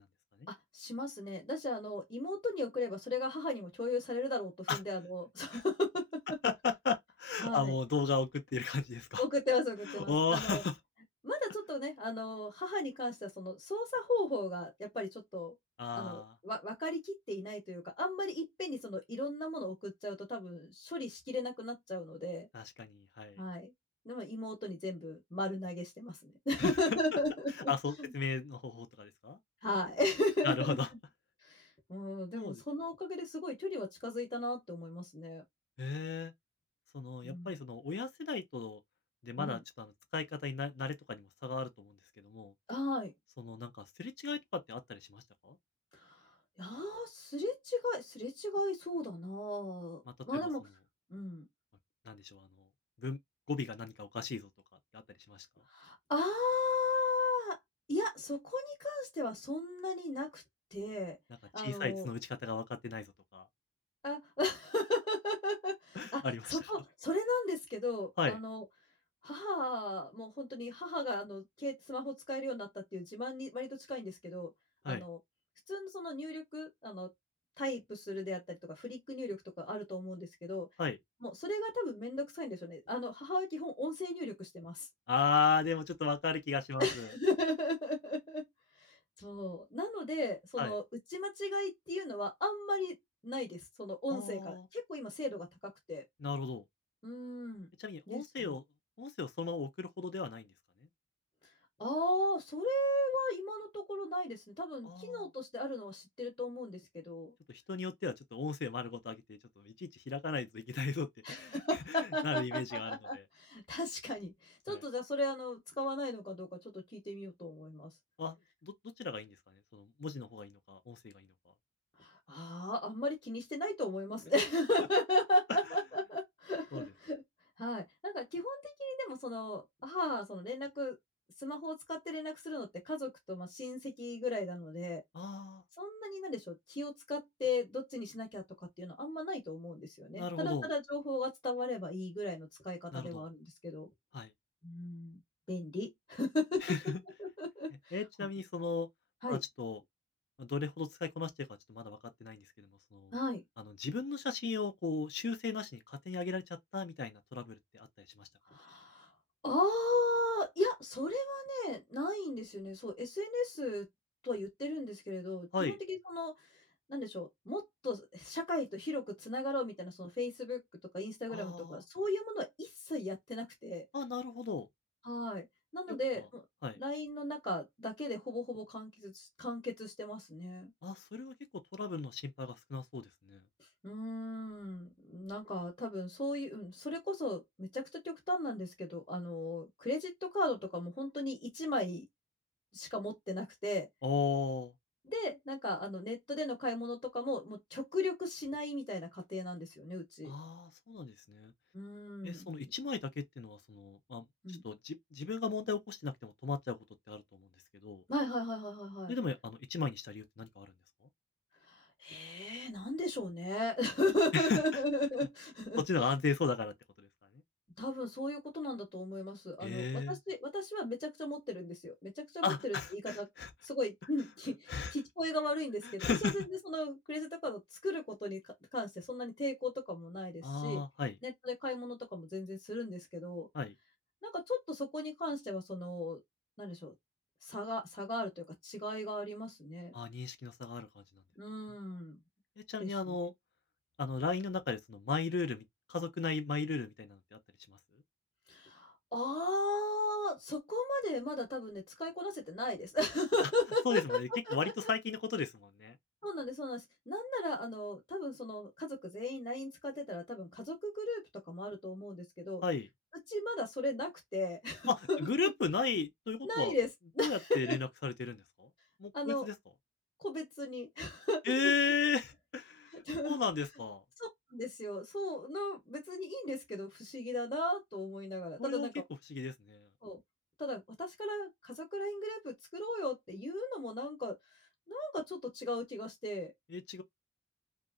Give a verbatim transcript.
なんですかね？あ、しますね。だし、あの、妹に送ればそれが母にも共有されるだろうと踏んで、あの、そう。あ、はい。もう動画を送っている感じですか？送ってます送ってます。おお。あの、まだちょっとね、あの、母に関してはその操作方法がやっぱりちょっと、あの、ああ。わ分かりきっていないというか、あんまりいっぺんにそのいろんなものを送っちゃうと多分処理しきれなくなっちゃうので、確かに、はい。はい。でも妹に全部丸投げしてますね。あ、そう、説明の方法とかですか？はい。なるほど。うん、でもそうですね。そのおかげですごい距離は近づいたなって思いますね。へえ。その、やっぱりうん。その親世代とで、まだうん。ちょっとあの使い方にな慣れとかにも差があると思うんですけども、あ、はい。そのなんかすれ違いとかってあったりしましたか？いや、すれ違いすれ違いそうだな。ま、例えま、でもばその、うん。ま、なんでしょう、あの、ぶん語尾が何かおかしいぞとかってあったりしました？ああ、いや、そこに関してはそんなになくて、なんか小さい「つ」のあの打ち方が分かってないぞとか。あ、あ、ありましたか？そこ、それなんですけど、はい。あの、母もほんとに母があの、けスマホ使えるようになったっていう自慢に割と近いんですけど、あはい。の、普通のその入力、あの、タイプするであったりとか、フリック入力とかあると思うんですけど、はい。もうそれが多分めんどくさいんでしょうね。あの、母は基本音声入力してます。ああ、でもちょっと分かる気がします。そう、なので、そはい。の打ち間違いっていうのはあんまりないです。そのあ音声から。あ。結構今精度が高くて。なるほど。うーん、え、ちなみにですね。音声を音声をそのまま送るほどではないんですかね？ああ、それは今のところないですね。多分機能ああ。としてあるのは知ってると思うんですけど。ちょっと人によってはちょっと音声丸ごと上げて、ちょっといちいち開かないといけないぞってなるイメージがあるので。確かに。ちょはい。っとじゃあそれあの、使わないのかどうかちょっと聞いてみようと思います。あ、どどちらがいいんですかね？その文字の方がいいのか、音声がいいのか。ああ、あんまり気にしてないと思いますね。そうですね。はい。なんか基本的にでもその、母はその連絡スマホを使って連絡するのって家族と、ま、親戚ぐらいなので、ああ。そんなになんでしょう、気を使ってどっちにしなきゃとかっていうのはあんまないと思うんですよね。ただたなるほど。だ情報が伝わればいいぐらいの使い方なるほど。ではあるんですけど。はい。うーん、便利。え、え、ちなみにその、ま、はい。ちょっと、ま、どれほど使いこなしてるかちょっとまだ分かってないんですけども、その、はい。あの、自分の写真をこう修正なしに勝手に上げられちゃったみたいなトラブルってあったりしましたか？ああ、いや、それはね、ないんですよね。そう、SNS とは言ってるんですけれど、基本はい。的にその、なんでしょう、もっと社会と広く繋がろうみたいなその Facebook とか Instagram とか、ああ。そういうものは一切やってなくて。あ、なるほど。はい。なので、ということはうん、はい。ライン の中だけでほぼほぼ完結し完結してますね。あ、それは結構トラブルの心配が少なそうですね。うーん、なんか多分そういう、うん、それこそめちゃくちゃ極端なんですけど、あの、クレジットカードとかもほんとにいちまいしか持ってなくてああ。で、なんかあの、ネットでの買い物とかも、もう極力しないみたいな家庭なんですよね、うち。ああ、そうなんですね。うーえ、そん。のいちまいだけっていうのはその、ま、うん。ちょっとじ自分が問題を起こしてなくても止まっちゃうことってあると思うんですけど。はいはいはいはいはいはい。それでも、やあのいちまいにした理由って何かあるんですか？へえ、なんでしょうね。そっちの方が安全そうだからってことですかね？多分そういうことなんだと思います。あの、私ええ。私はめちゃくちゃ持ってるんですよ。めちゃくちゃ持ってるって言い方、すごい、うん、き聞こえが悪いんですけど、私は全然そのクレジットカードを作ることにか関してそんなに抵抗とかもないですし、ああ、はい。ネットで買い物とかも全然するんですけど、はい。なんかちょっとそこに関してはその、なんでしょう、差が差があるというか違いがありますね。あ、認識の差がある感じなんですうね。ーん。え、ちなみですね。にあのあの、ライン の中でそのマイルールみ家族内マイルールみたいなのってあったりします？ああ、そこまでまだ多分ね、使いこなせてないです。あ、そうですもんね。結構割と最近のことですもんね。そうなんですそうなんです。なんならあの、多分その家族全員 ライン 使ってたら多分家族グループとかもあると思うんですけど、はい。うちまだそれなくて。あ、グループないということは、ないです。どうやって連絡されてるんですか？もう個別であの、すか？個別に。ええ！そうなんですか。そうなんですよ。そう、な別にいいんですけど、不思議だなと思いながら。それただなんかは結構不思議ですね。そう、ただ私から家族 ライン グループ作ろうよっていうのもなんかなんかちょっと違う気がして。え、ちが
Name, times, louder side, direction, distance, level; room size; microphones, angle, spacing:
voice 1, 0.5-6.1 7.4-7.7 9.2-10.6 11.2-15.5 15.9-22.5 23.4-23.7 24.0-27.7 28.0-28.1 29.6-30.8 31.4-35.4 37.2-37.5 39.4-39.6 42.7-43.1 45.9-46.3 46.6-50.7 51.1-51.5 55.7-57.6 57.9-60.4 60.7-61.2 61.5-62.1 64.0-68.6 69.2-74.5 74.9-75.2 75.7-77.1 77.6-80.7 81.2-84.9 86.8-88.4 88.8-90.8 91.1-93.0 93.2-95.5 95.9-96.0 97.0-97.7 98.1-98.5 101.8-107.3 111.2-116.5 116.7-117.9 122.0-127.2 127.6-130.9 131.4-135.0 135.8-138.4 138.8-143.9 144.6-145.2 145.5-146.6 147.2-148.0 149.2-149.4 153.1-153.4 158.5-159.1 159.4-163.9 164.2-166.3 166.9-170.6 170.9-173.9 175.0-175.5 175.7-176.4 176.7-180.7 183.8-192.0 192.7-193.9 195.0-200.3 201.7-202.5 204.4-204.6 208.1-209.2 211.7-215.8 217.8-223.3 223.6-228.4 228.7-230.8 231.2-233.5 234.2-236.2 236.6-236.9 237.4-239.9 241.4-242.2 242.8-243.2 248.5-254.2 254.5-254.9 256.2-262.6 263.3-265.3 266.4-266.9 267.1-267.8 269.1-269.5 270.2-271.7 272.9-273.4 274.2-278.9 280.0-280.2 280.6-284.4 284.9-286.5, left 2 dB, 30° left, 0.7 m, -36 dB
voice 2, 6.4-9.2 9.9-10.7 15.8-16.3 22.5-23.4 26.6-26.7 27.7-29.4 30.4-30.9 32.3-32.6 35.8-36.3 36.9-38.8 39.2-42.5 43.4-45.6 52.1-52.5 53.0-53.2 53.5-54.5 54.9-55.0 55.3-55.5 61.6-63.0 63.3-63.5 66.0-66.7 68.2-68.4 74.8-75.0 80.8-81.0 85.1-87.1 90.6-90.7 94.1-94.7 96.2-96.6 97.8-98.6 99.0-100.5 104.8-105.3 107.5-111.5 111.9-112.0 112.2-113.0 114.7-114.8 118.2-118.4 118.6-119.3 119.7-121.3 126.7-126.8 135.1-135.6 140.1-140.7 142.9-143.3 144.1-144.3 146.6-147.0 147.9-148.9 149.3-149.8 150.4-151.3 151.7-152.7 152.9-153.1 153.8-156.4 156.7-158.3 165.5-165.8 171.3-171.8 173.9-174.7 176.2-176.3 176.6-176.8 180.8-181.3 181.7-183.4 194.0-194.7 200.2-201.5 202.2-204.2 204.6-206.8 207.1-207.5 207.8-208.0 209.1-210.7 214.3-214.6 215.8-217.1 219.6-220.2 222.4-223.5 224.7-224.9 225.8-226.4 230.4-231.2 233.5-233.7 239.9-241.0 242.7-243.3 244.0-245.6 245.9-247.4 253.8-256.0 262.6-262.9 264.9-266.7 267.2-268.7 269.0-269.5 271.5-272.9 273.2-274.0 278.6-278.9 279.3-279.9 286.7-287.0, left 5 dB, 65° left, 0.4 m, -36 dB
2.7 x 2.4 x 2.4 m
head